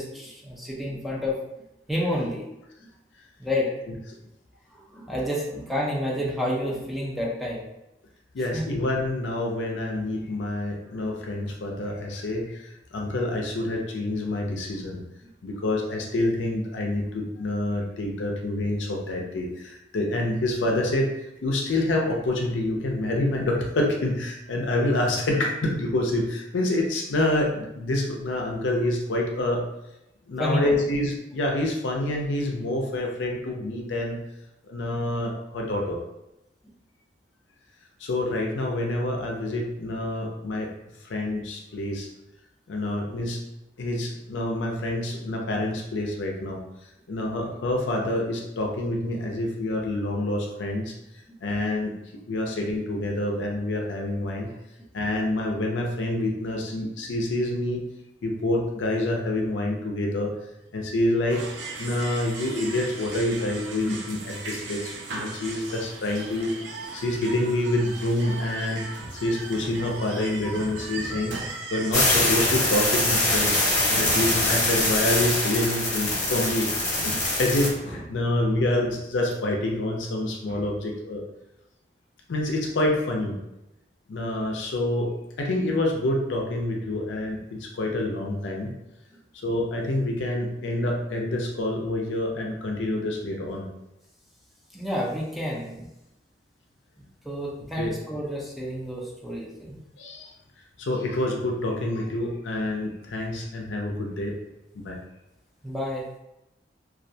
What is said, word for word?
just sit in front of him only, right? Yes. I just can't imagine how you were feeling that time. Yes, even now when I meet my now friends for the essay, uncle, I should have changed my decision because I still think I need to uh, take the revenge of that day. The, and his father said, "You still have opportunity. You can marry my daughter again, and I will ask that guy to divorce him." Means it's uh, this uh, uncle is quite a Funny nowadays one. he's yeah he's funny and he's more fair friend to me than uh, her daughter. So right now, whenever I visit uh, my friend's place, and uh, means his uh, my friend's uh, parents' place right now, you know, her, her father is talking with me as if we are long lost friends, and he- we are sitting together and we are having wine. And my when my friend witness she sees me, we both guys are having wine together, and she is like, "Nah, you idiots, what are you guys doing at this place?" And she is just trying to she's hitting me with broom and she's pushing her father in bedroom and she's saying, "You're not supposed to talk with my friend." And he, I said, "Why are you stealing things from me?" As if no, we are just fighting on some small object. Uh, it's, it's quite funny. No, so I think it was good talking with you and it's quite a long time. So I think we can end up at this call over here and continue this later on. Yeah, we can. So Okay. thanks for just sharing those stories. You know. So it was good talking with you and thanks and have a good day. Bye. Bye.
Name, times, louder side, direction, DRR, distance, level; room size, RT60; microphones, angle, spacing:
voice 1, 0.0-1.4 1.9-2.4 3.4-3.7 4.9-7.7 8.5-8.6 30.4-30.8 94.7-95.9 97.2-99.8 105.6-106.1, left 1 dB, ahead, -4 dB, 0.4 m, -29 dB
voice 2, 0.8-1.2 8.3-15.0 15.4-21.1 21.4-29.6 30.3-34.2 34.6-36.0 38.0-40.7 41.1-42.1 42.7-43.4 43.8-46.6 47.1-50.9 51.4-51.9 52.3-54.5 54.9-57.8 58.2-60.3 60.7-61.4 61.8-66.5 66.9-68.8 69.1-71.4 71.7-81.2 82.3-83.4 84.1-88.7 89.4-93.7 97.8-97.9 100.0-100.3 100.8-104.3 104.7-105.0, left 1 dB, 85° left, 1 dB, 0.5 m, -27 dB
sound 1, 61.3-72.1, right 3 dB, 80° right, 0.5 m, -38 dB
sound 2, 69.0-69.1 69.4-71.5 71.9-75.3 76.0-77.2 77.5-79.0 79.5-79.6 80.5-80.7, equal, 60° right, 0.8 m, -41 dB
sound 3, 71.9-77.7, left 2 dB, 40° left, 0.8 m, -23 dB
2.3 x 2.2 x 2.6 m, 0.90 s
head